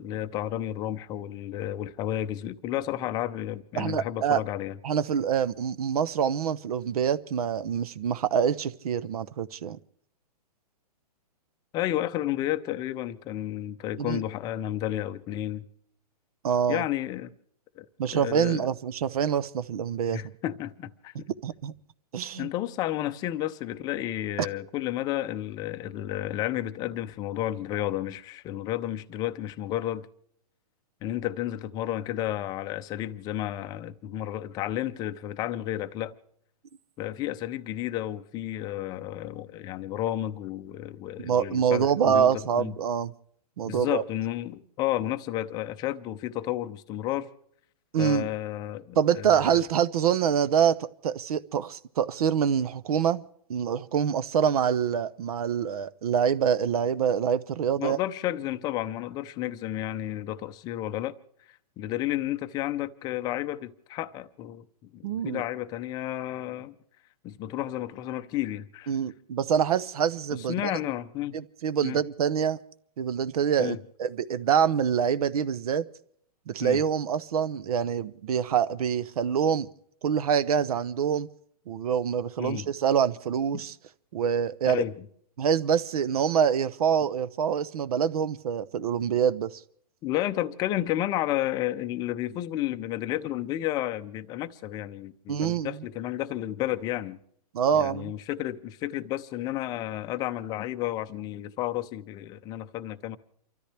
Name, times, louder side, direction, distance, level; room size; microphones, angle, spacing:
voice 1, 0.0-4.8 11.7-15.6 16.7-17.3 17.8-17.9 18.1-18.7 20.1-21.1 22.4-30.1 31.0-36.1 37.0-42.7 43.7-47.3 48.0-49.6 57.8-61.1 61.8-64.6 64.9-66.8 67.2-68.9 70.5-71.4 71.8-72.0 73.6-73.8 76.6-76.8 82.4-82.7 84.6-84.9 90.0-97.2 97.7-103.2, left 13 dB, 20° left, 0.6 m, -32 dB
voice 2, 3.8-4.4 4.8-9.8 14.0-14.2 16.4-16.8 18.0-20.2 21.4-21.7 22.1-22.5 24.4-24.5 41.2-43.1 43.6-44.0 47.9-48.3 49.0-53.2 53.5-58.0 65.0-65.4 68.9-70.7 71.3-72.6 73.0-75.8 76.5-79.7 80.0-81.3 81.7-83.7 84.1-84.8 85.4-89.5 95.3-95.8 97.5-98.1, right 8 dB, 60° right, 0.8 m, -26 dB
29.0 x 13.5 x 3.4 m
hypercardioid pair, 150°, 21 cm